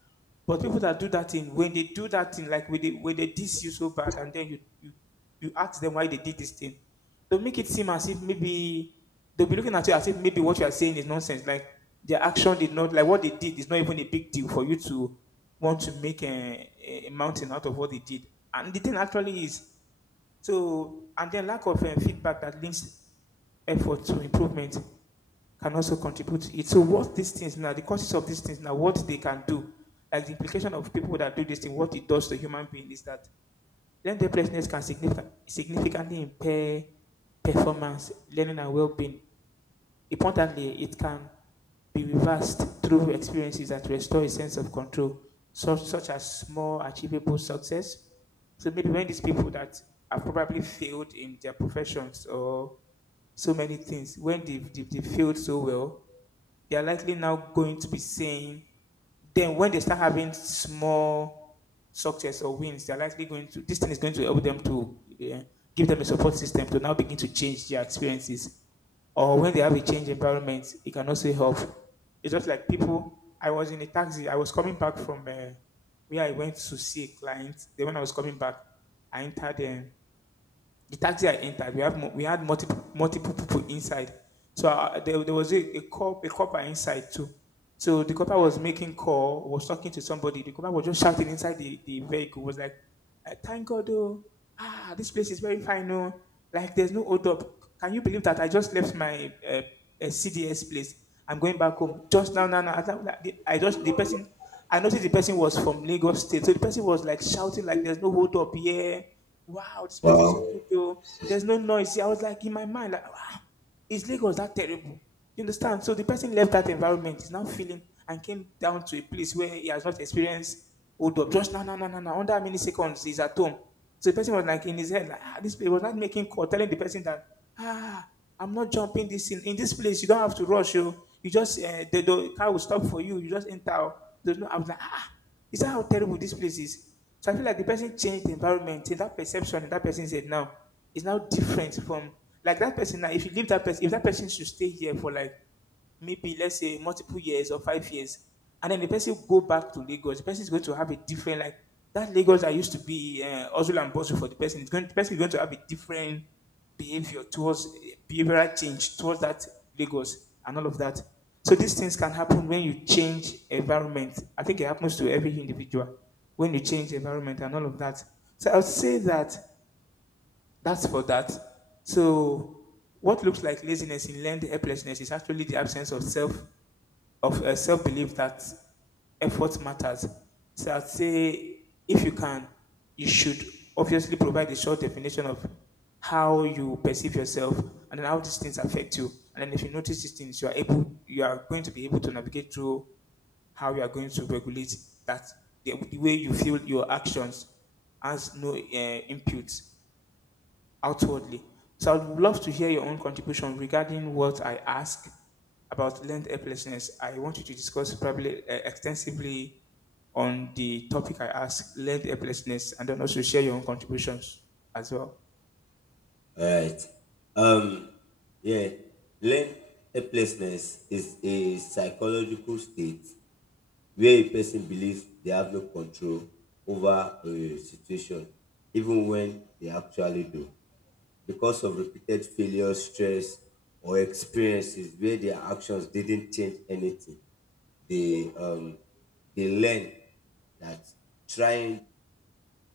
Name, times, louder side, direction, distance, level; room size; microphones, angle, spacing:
voice 1, 0.5-4.9 5.4-6.7 7.3-8.9 9.4-11.7 12.0-15.2 15.6-18.2 18.5-19.6 20.4-22.9 23.7-24.9 25.6-29.7 30.1-33.2 34.0-36.8 37.4-39.2 40.1-41.3 41.9-45.2 45.6-48.0 48.6-49.7 50.1-52.8 53.4-56.2 56.7-58.6 59.4-61.5 62.0-65.5 65.8-68.5 69.2-71.9 72.2-73.1 73.4-75.6 76.1-78.6 79.1-79.9 81.0-84.2 84.6-87.3 87.8-92.7 93.3-94.2 94.6-96.2 96.5-97.5 97.8-99.7 100.0-100.9 101.3-104.3 104.7-109.1 109.5-110.0 110.7-111.0 111.3-113.4 113.9-115.0 115.4-117.8 118.1-120.6 121.0-123.6 124.0-127.2 127.6-128.1 128.4-135.1 135.5-136.8 137.2-140.6 141.0-142.1 142.4-145.4 146.0-148.2 148.6-151.6 151.9-156.2 156.8-160.2 160.4-161.0 161.4-166.0 166.4-168.0 168.4-169.5 170.6-171.5 171.9-172.6 173.0-176.5 177.2-178.6 179.2-180.2 180.6-181.6 181.9-182.5 183.0-185.6 186.0-192.8 193.6-194.8 195.1-195.3 195.7-197.4 198.0-199.6 200.8-201.5 201.8-205.1 205.7-209.5 210.1-214.4 214.7-215.1, left 2 dB, 15° left, 0.4 m, -28 dB
voice 2, 103.7-104.2 107.7-107.8 110.0-110.6 111.2-111.4 216.4-216.9 217.4-217.9 218.4-218.8 219.2-223.0 224.0-226.3 226.7-227.6 227.9-228.3 228.7-230.5 231.3-233.4 233.8-237.2 237.9-238.8 239.4-240.0 240.6-240.8 241.3-241.8, left 1 dB, 35° left, 0.8 m, -27 dB
12.0 x 5.1 x 3.2 m
head